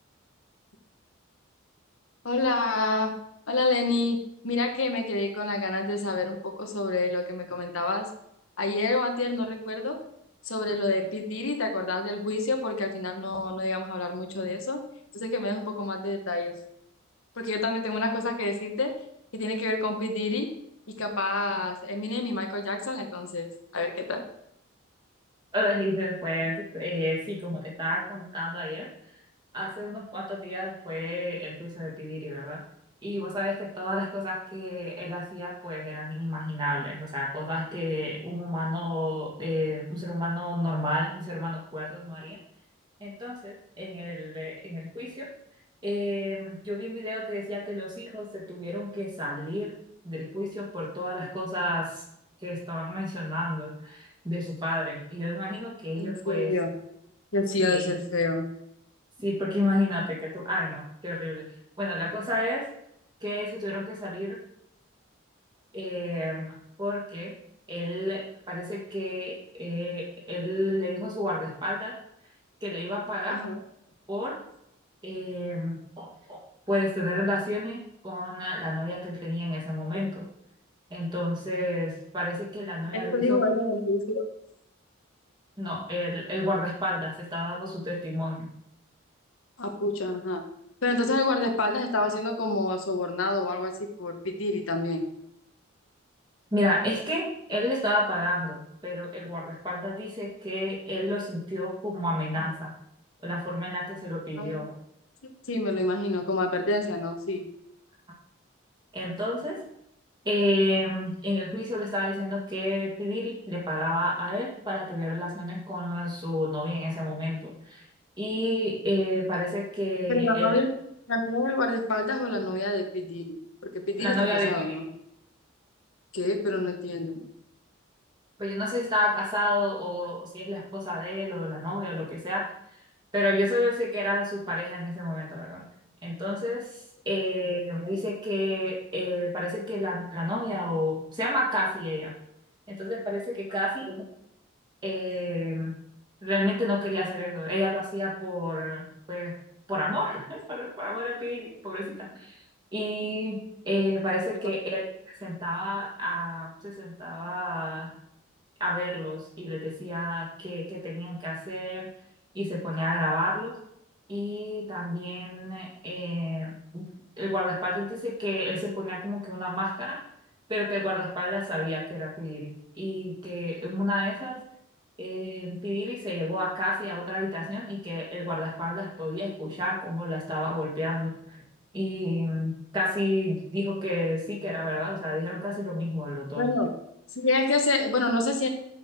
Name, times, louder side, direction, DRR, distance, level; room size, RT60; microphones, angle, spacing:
voice 1, 2.2-3.1 3.5-4.2 4.4-8.1 8.6-10.0 10.4-14.8 15.1-16.5 17.4-19.0 19.3-20.5 20.9-24.2 55.9-56.7 57.3-58.5 73.3-73.6 82.9-84.2 89.6-90.4 90.8-95.0 104.4-104.6 105.5-107.5 120.1-120.7 121.1-123.4 123.7-124.8 126.1-127.2 186.4-186.7 187.1-188.5, left 2 dB, 80° left, 4 dB, 1.3 m, -28 dB
voice 2, 25.5-28.9 29.5-32.6 33.0-42.4 43.0-45.3 45.8-49.7 50.0-52.0 52.4-56.5 57.6-58.0 59.2-61.4 61.8-62.6 63.2-64.4 65.7-67.3 67.7-71.9 72.6-73.4 74.1-74.4 75.0-76.4 76.7-80.3 80.9-83.4 85.6-88.5 96.5-97.2 97.5-102.7 103.2-104.8 108.9-109.6 110.2-117.8 118.2-120.6 124.0-124.8 128.4-132.5 133.1-135.6 136.0-142.1 142.7-144.0 144.8-145.7 146.2-149.3 149.7-152.3 152.7-154.8 155.2-157.9 158.6-161.9 162.3-163.5 164.1-166.9 167.2-170.0 170.5-174.4 175.0-181.4 181.7-186.5, left 1 dB, 20° right, -3 dB, 2.3 m, -30 dB
7.0 x 5.7 x 6.4 m, 0.75 s
head